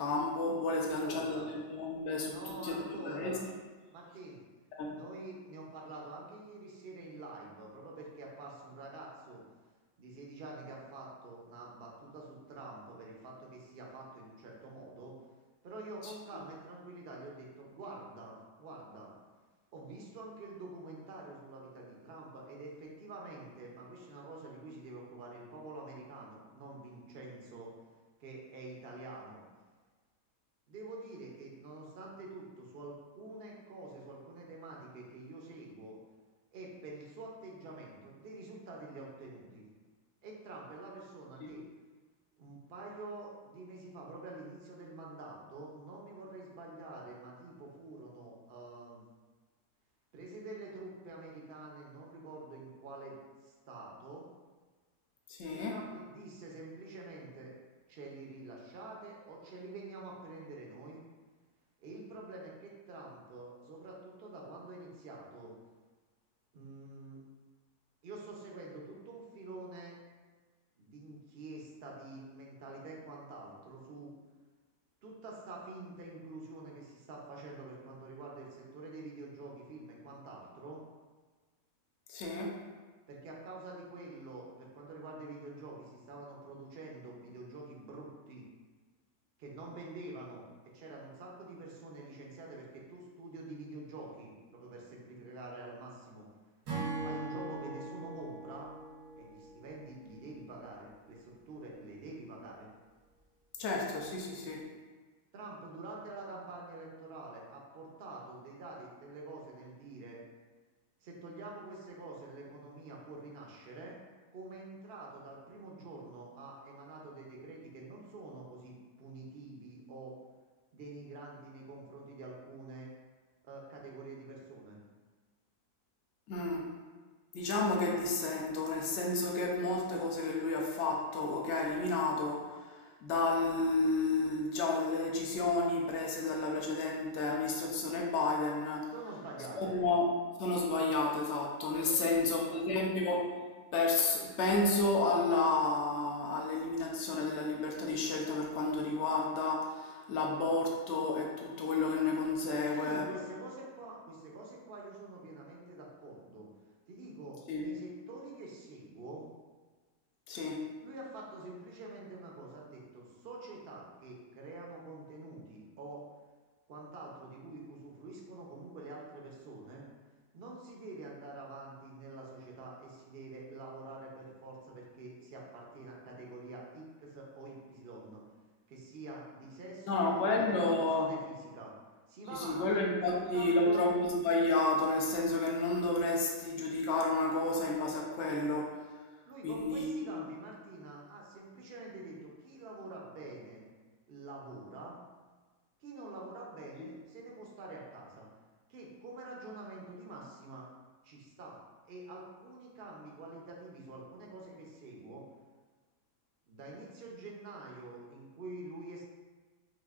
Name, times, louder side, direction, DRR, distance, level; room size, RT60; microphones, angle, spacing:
voice 1, 0.0-3.4 4.7-5.0 41.4-41.5 55.3-55.8 82.1-82.6 103.6-104.7 126.3-126.7 127.3-132.7 133.0-138.9 139.7-140.1 140.4-143.3 143.7-153.1 157.5-157.7 160.3-160.7 179.9-181.1 182.3-188.8 189.4-190.1 196.8-196.9, left 3 dB, 60° left, 0 dB, 0.8 m, -31 dB
voice 2, 0.8-1.5 2.2-3.4 3.9-4.4 4.9-9.4 10.0-15.2 15.6-19.1 19.7-27.7 28.2-29.5 30.7-36.0 36.5-39.6 40.2-41.7 42.4-49.0 50.1-53.2 53.4-54.2 55.5-57.5 57.9-61.0 61.8-65.6 66.5-67.2 68.0-70.0 70.8-74.1 75.0-80.8 83.1-88.5 89.4-90.4 90.7-96.3 97.0-98.7 99.2-102.7 105.3-110.2 111.0-114.0 114.3-120.1 120.7-122.9 123.4-124.8 138.9-139.8 141.9-143.0 152.7-156.5 156.9-159.2 160.8-166.0 166.7-169.8 170.3-178.2 178.7-181.7 182.1-182.8 183.1-183.8 189.3-193.7 194.1-195.0 195.8-198.3 198.7-200.6 201.0-201.6 201.9-205.2 206.5-209.0, right 2 dB, 55° right, -2 dB, 0.7 m, -47 dB
Acoustic guitar / Strum, 96.7-100.1, right 3 dB, 80° right, 1.7 m, -41 dB
6.0 x 2.7 x 2.4 m, 1.3 s
omnidirectional pair, 1.7 m